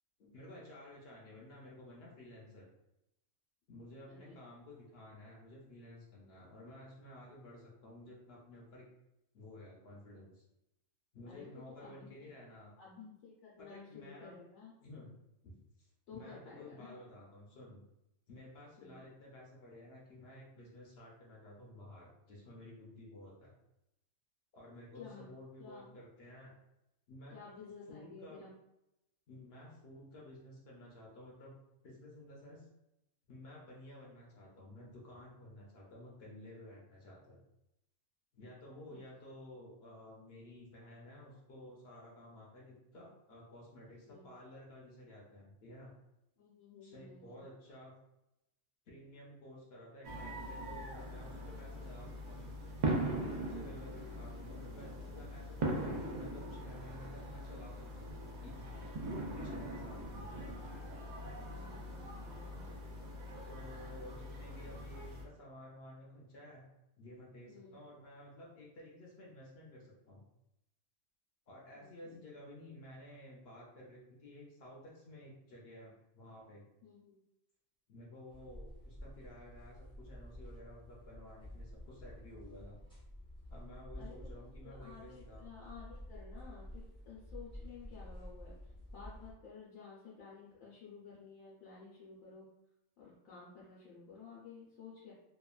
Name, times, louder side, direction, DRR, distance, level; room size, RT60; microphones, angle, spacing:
voice 1, 0.2-2.7 3.7-8.9 9.3-10.4 11.1-12.7 13.6-14.3 14.8-15.1 15.4-15.5 15.8-17.8 18.3-23.5 24.5-26.5 27.1-27.4 27.9-28.4 29.3-31.6 31.8-32.7 33.3-37.4 38.3-45.9 46.8-47.9 48.9-52.5 53.4-58.1 58.4-58.9 59.4-60.5 63.5-66.6 67.0-70.2 71.5-76.7 77.9-82.8 83.5-85.4, left 1 dB, 60° left, -3 dB, 0.7 m, -53 dB
voice 2, 11.3-12.3 12.8-14.7 16.1-17.0 18.8-19.0 24.9-25.3 25.6-26.0 27.3-28.5 38.9-39.0 44.1-44.3 46.4-47.4 54.0-55.2 59.9-60.3 61.5-62.7 67.5-67.8 71.8-72.2 76.8-77.2 83.9-88.5 88.9-92.5 93.0-95.1, left 5 dB, 90° left, -7 dB, 1.1 m, -53 dB
sound 1, 50.0-65.2, right 1 dB, 70° right, 0.4 m, -41 dB
sound 2, 78.3-89.3, equal, 5° left, 0.7 m, -50 dB
2.8 x 2.2 x 2.3 m, 0.88 s
omnidirectional pair, 1.3 m